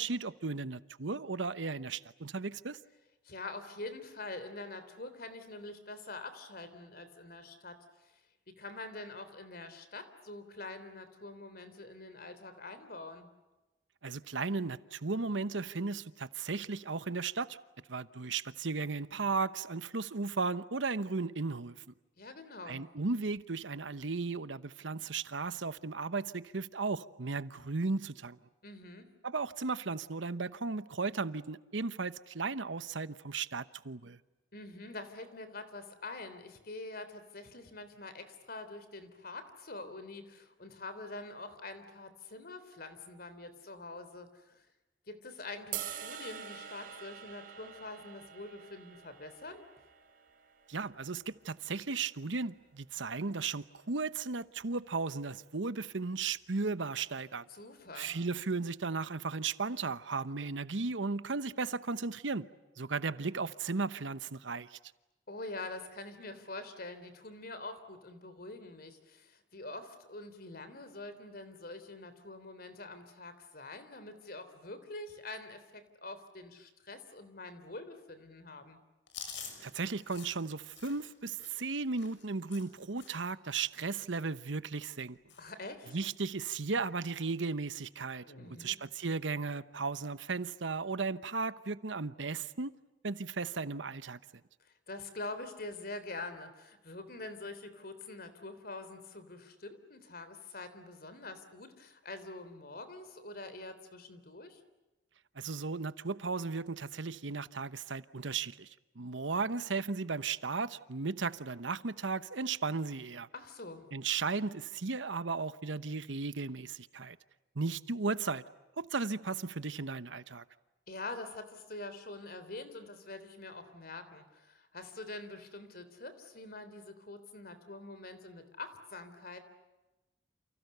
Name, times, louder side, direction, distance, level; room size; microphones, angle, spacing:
voice 1, 0.0-2.8 14.0-17.6 17.9-21.9 22.7-28.4 29.2-34.2 50.7-57.5 57.9-62.5 62.8-64.8 79.6-85.2 85.9-88.2 88.6-92.7 93.0-94.2 105.3-108.7 109.0-113.3 113.9-117.2 117.5-118.4 118.8-120.4, right 4 dB, 85° right, 1.0 m, -35 dB
voice 2, 3.2-8.2 8.5-13.3 22.2-22.9 28.6-29.1 34.5-44.7 45.1-49.6 57.5-58.1 65.3-78.8 85.4-85.9 88.4-88.8 94.6-104.6 113.3-113.9 120.9-129.4, left 2 dB, 55° left, 3.5 m, -45 dB
sound 1, 45.7-52.0, right 9 dB, 50° right, 3.8 m, -46 dB
Chewing mastication, 79.1-83.3 83.6-83.8 84.1-85.0 85.3-85.6 85.8-86.5 87.0-87.1 88.1-88.6, left 6 dB, 80° left, 6.5 m, -49 dB
29.0 x 29.0 x 6.8 m
head